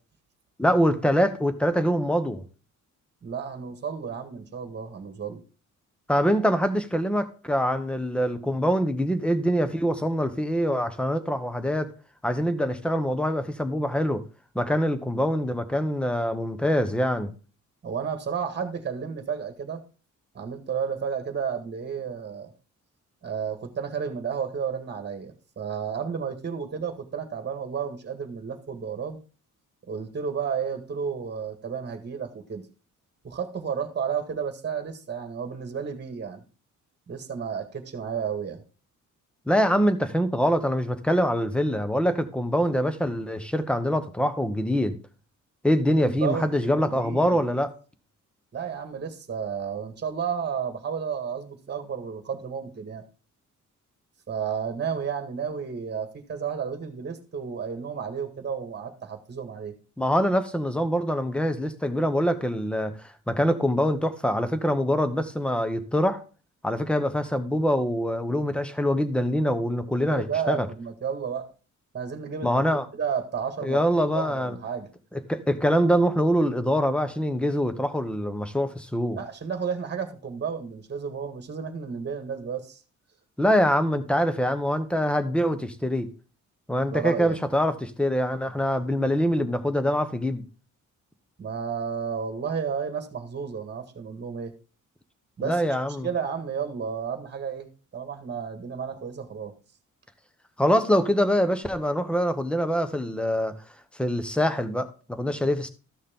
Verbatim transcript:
لا، والتلات والتلاتة جيهم مضوا. لا هنوصل له يا عم ان شاء الله هنوصل له. طب انت ما حدش كلمك عن ال- الكومباوند الجديد؟ ايه الدنيا فيه؟ وصلنا لفيه ايه؟ عشان نطرح وحدات، عايزين نبدأ نشتغل الموضوع، يبقى فيه سبوبة حلو. مكان الكومباوند مكان آه، ممتاز يعني. هو انا بصراحه حد كلمني فجاه كده، عملت طلع لي فجاه كده قبل ايه، آه كنت انا خارج من القهوه كده ورن عليا، فقبل ما يطير وكده كنت انا تعبان والله ومش قادر من اللف والدوران. قلت له بقى ايه، قلت له آه تمام هجيلك وكده، وخدته فرجته عليها وكده، بس انا لسه يعني هو بالنسبه لي بيه يعني، لسه ما اكدش معايا قوي يعني. لا يا عم، انت فهمت غلط، انا مش بتكلم على الفيلا، انا بقول لك الكومباوند يا باشا، الشركة عندنا تطرحه الجديد. ايه الدنيا فيه؟ كومباوند محدش جاب لك اخبار جديد؟ ولا لا؟ لا يا عم لسه، وان شاء الله بحاول اظبط فيه اكبر قدر ممكن يعني. فناوي يعني ناوي، في كذا واحد على الويتنج ليست وقايل لهم عليه وكده، وقعدت احفزهم عليه. ما هو انا نفس النظام برضه، انا مجهز لستة كبيره. بقول لك ال- مكان الكومباوند تحفه على فكره، مجرد بس ما يطرح على فكره هيبقى فيها سبوبه و- ولقمه عيش حلوه جدا لينا، وكلنا ايه بقى، هنشتغل. طب ما يلا بقى، احنا عايزين نجيب ما هو الترابيزه انا، كده بتاع عشر مرات في يلا الشهر ولا بقى، حاجه. الك- الكلام ده نروح نقوله للاداره بقى عشان ينجزوا ويطرحوا المشروع في لا السوق. عشان ناخد احنا حاجه في الكومباوند، مش لازم هو مش لازم احنا اللي نبيع للناس بس. لا يا عم، انت عارف يا عم، وانت هتبيع وتشتري، وانت كده اه كده مش يعني. هتعرف تشتري يعني، احنا بالملاليم اللي بناخدها ده نعرف نجيب. ما والله يا ناس محظوظه ما نعرفش نقول لهم ايه. لا بس يا مش عم. مشكله يا عم، يلا اهم حاجه ايه، طالما احنا الدنيا معانا كويسه خلاص. خلاص لو كده بقى يا باشا، بقى نروح بقى ناخد لنا بقى في ال- في الساحل بقى، ناخد لنا شاليه في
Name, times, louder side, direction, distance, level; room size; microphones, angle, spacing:
voice 1, 0.6-2.4 6.1-11.9 12.2-14.2 14.5-17.3 39.5-45.0 45.6-47.7 60.0-62.9 63.3-66.2 66.6-70.7 72.4-72.9 73.6-74.6 75.1-79.2 83.4-86.1 86.7-90.4 95.4-96.1 100.6-103.5 104.0-105.7, equal, 5° left, 1.0 m, -24 dB
voice 2, 3.2-5.4 17.8-19.8 20.3-22.5 23.2-29.2 29.9-32.6 33.2-36.4 37.1-38.6 46.0-47.5 48.5-53.0 54.3-59.7 70.1-71.5 71.9-72.5 72.9-73.8 74.1-74.9 79.2-82.8 86.9-87.4 91.4-94.5 95.4-95.6 96.0-97.7 97.9-99.5, right 7 dB, 35° right, 1.8 m, -32 dB
13.5 x 6.4 x 3.7 m
cardioid pair, 145°, 31 cm